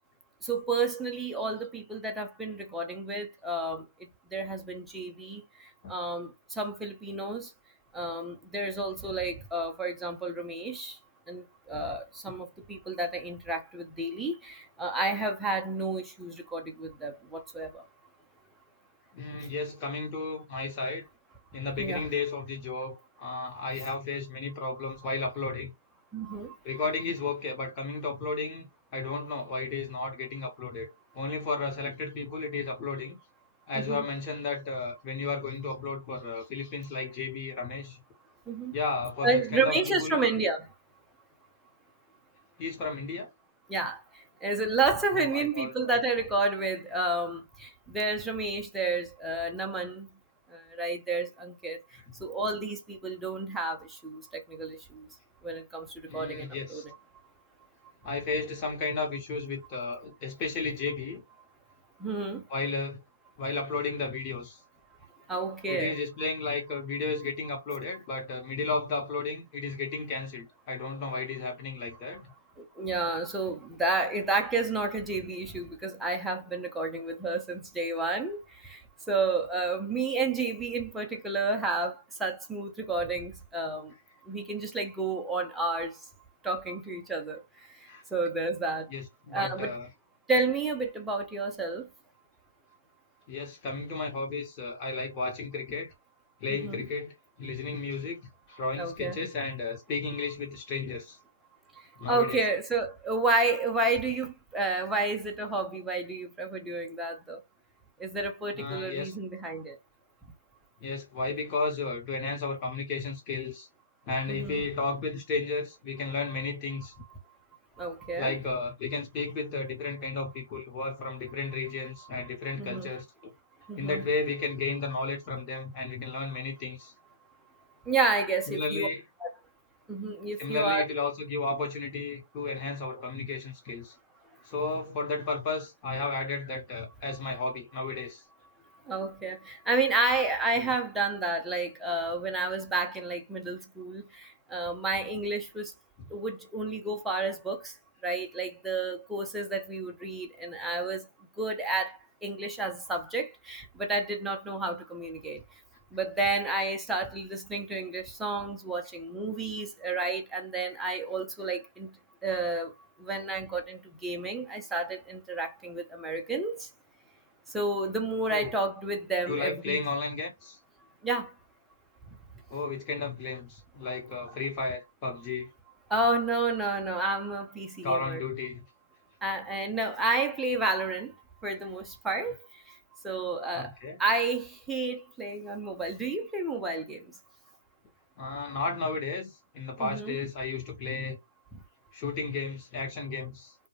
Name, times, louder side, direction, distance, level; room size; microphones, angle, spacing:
voice 1, 0.5-3.8 4.3-5.4 5.9-6.3 6.6-7.5 7.9-11.0 11.3-17.8 21.8-22.0 26.1-26.5 33.7-34.1 38.5-38.7 39.2-40.7 43.7-44.0 44.4-50.1 50.5-51.8 52.2-55.1 55.4-55.9 56.1-56.9 62.0-62.4 65.3-65.9 72.8-78.4 78.6-78.8 79.1-81.9 82.2-83.9 84.3-85.9 86.4-87.4 88.1-88.9 89.3-89.8 90.3-91.9 96.5-96.8 98.8-99.2 102.1-107.4 108.0-109.8 114.3-114.6 117.8-118.4 122.6-122.9 123.7-124.0 127.9-128.9 129.2-129.3 129.9-130.9 138.9-144.0 144.5-145.7 146.1-147.7 148.0-151.0 151.4-155.4 155.9-161.9 162.2-162.7 163.0-166.7 167.5-169.8 171.0-171.3 175.9-178.2 179.2-181.1 181.4-182.4 183.0-183.7 184.0-187.0 189.8-190.2, right 3 dB, 5° right, 0.5 m, -31 dB
voice 2, 19.1-21.1 21.5-25.7 26.6-30.9 31.1-33.2 33.7-38.0 38.7-40.2 42.6-43.3 45.1-46.0 56.1-56.8 58.0-61.2 62.5-63.0 63.4-64.6 65.7-72.3 87.9-88.0 88.9-89.9 93.3-95.9 96.4-101.2 102.0-102.4 108.5-109.1 110.8-113.7 114.0-116.9 118.2-123.3 123.8-126.9 128.5-129.0 130.4-133.9 134.4-138.2 146.0-146.1 168.3-168.5 169.3-170.6 172.5-175.5 177.8-178.6 183.5-184.0 188.2-191.2 191.9-193.5, left 4 dB, 25° left, 0.9 m, -33 dB
2.2 x 2.1 x 3.1 m
figure-of-eight pair, 145°, 0 cm